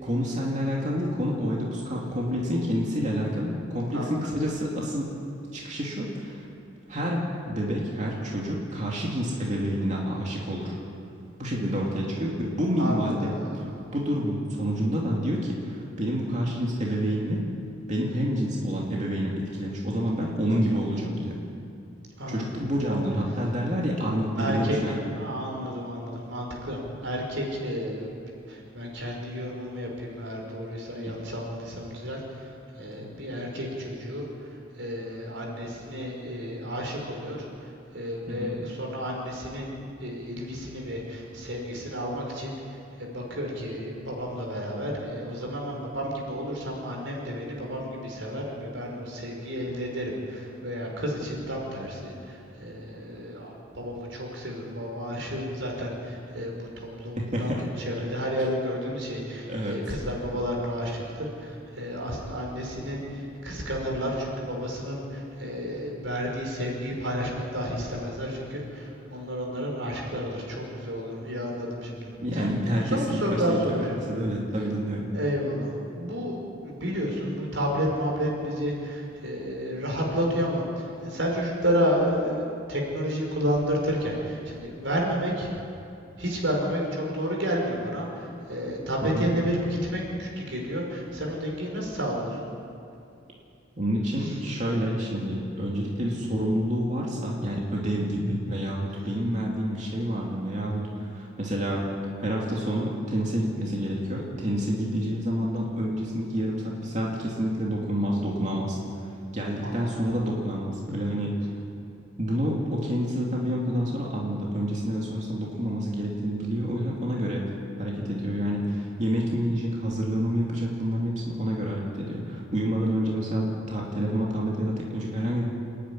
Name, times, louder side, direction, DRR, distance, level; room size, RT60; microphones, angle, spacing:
voice 1, 0.0-5.1 5.5-6.4 6.9-10.8 11.4-13.3 13.9-17.5 17.9-21.3 22.3-24.9 31.1-31.2 33.0-33.1 38.3-38.6 57.2-57.6 59.5-59.8 72.2-73.6 74.1-75.1 89.0-89.3 93.8-101.8 102.2-109.1 109.3-111.5 112.2-117.5 117.8-125.4, equal, 40° right, -3 dB, 2.7 m, -28 dB
voice 2, 12.8-13.7 22.2-22.5 22.9-23.0 24.4-24.8 25.2-28.2 28.5-39.7 40.0-57.5 57.8-74.0 75.1-76.4 76.6-85.5 86.2-92.4 94.2-94.4 98.9-99.3 109.6-110.0, equal, 85° right, 0 dB, 5.3 m, -31 dB
28.0 x 10.0 x 10.0 m, 2.6 s
head